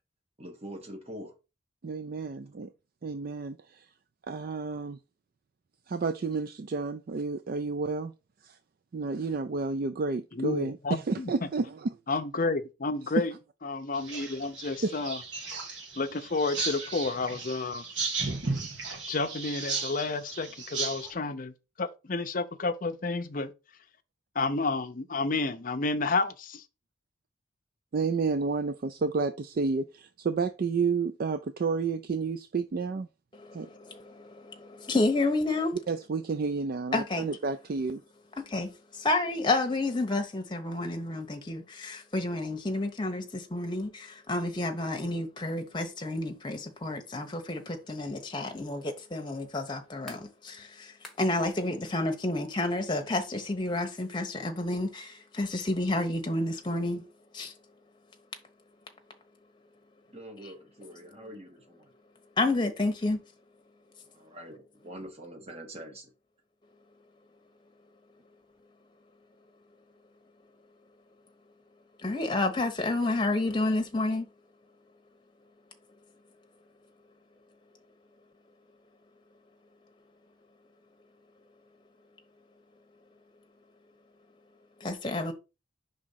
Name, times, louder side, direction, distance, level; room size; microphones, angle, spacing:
voice 1, 0.4-1.3 2.2-2.3 60.1-61.9 64.1-66.1, equal, 30° right, 1.4 m, -44 dB
voice 2, 1.8-2.7 3.0-3.9 4.3-5.0 5.9-8.1 8.4-8.6 8.9-11.9 14.8-14.9 27.9-33.1 33.5-33.7 35.9-38.0, right 4 dB, 45° right, 0.4 m, -30 dB
voice 3, 10.3-11.3 12.1-13.3 13.6-15.2 16.0-17.8 19.1-23.5 24.3-26.6, left 3 dB, 45° left, 0.6 m, -31 dB
sound 1, 13.9-21.1, right 4 dB, 65° right, 1.9 m, -35 dB
voice 4, 33.3-35.7 36.9-37.3 38.4-57.0 57.3-57.5 60.4-60.5 62.4-63.2 72.0-74.3 84.8-85.3, left 2 dB, 20° left, 1.0 m, -30 dB
sound 2, 49.3-50.3 50.9-51.6 52.5-52.6, left 1 dB, ahead, 1.3 m, -49 dB
5.0 x 3.6 x 5.6 m
head